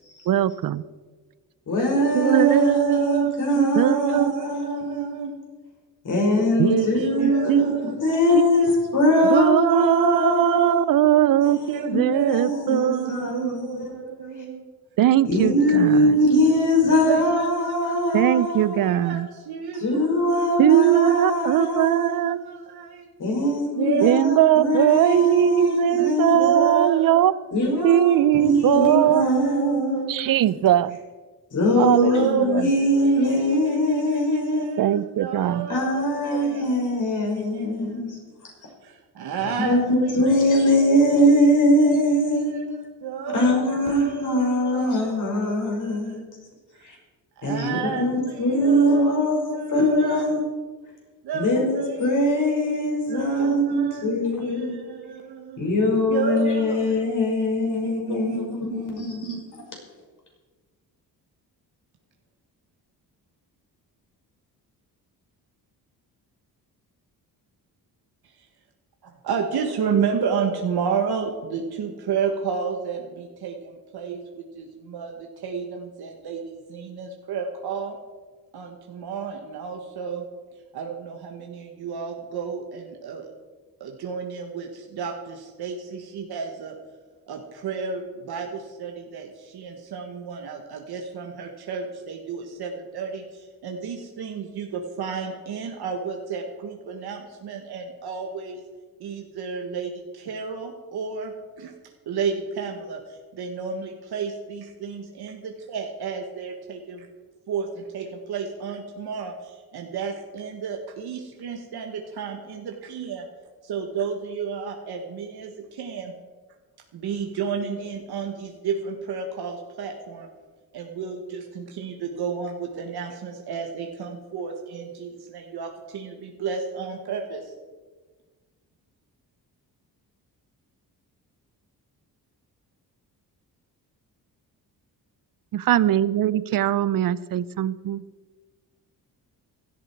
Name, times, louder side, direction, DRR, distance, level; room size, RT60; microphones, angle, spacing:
voice 1, 0.3-0.8 2.1-2.6 3.8-4.3 6.6-7.8 8.6-8.8 9.3-13.6 15.0-16.2 18.1-19.3 20.6-22.4 24.0-27.3 27.8-29.3 30.1-31.0 31.8-32.7 34.8-35.7 135.5-138.0, right 12 dB, 55° right, 18 dB, 0.6 m, -20 dB
voice 2, 1.7-5.0 6.0-10.8 11.4-14.0 15.2-18.8 19.8-22.2 23.2-26.9 27.5-30.0 31.5-34.8 35.7-38.5 39.4-42.6 43.3-46.2 46.8-47.0 47.4-50.4 51.3-54.8 55.6-59.7, left 1 dB, 50° left, 0 dB, 5.5 m, -22 dB
voice 3, 2.2-5.4 6.6-11.3 11.7-14.6 16.9-23.1 23.7-24.5 24.8-27.4 27.7-30.5 32.1-38.3 38.8-46.2 46.7-46.9 47.4-50.4 51.2-52.7 53.1-55.6 56.1-59.4 68.3-68.5 69.0-78.0 78.5-80.3 80.7-83.3 83.8-86.8 87.3-98.6 99.0-101.8 102.0-107.1 107.5-113.3 113.6-116.1 116.9-120.3 120.7-127.5, right 6 dB, 75° right, 2 dB, 1.7 m, -32 dB
16.5 x 13.0 x 4.6 m, 1.4 s
cardioid pair, 100°, 39 cm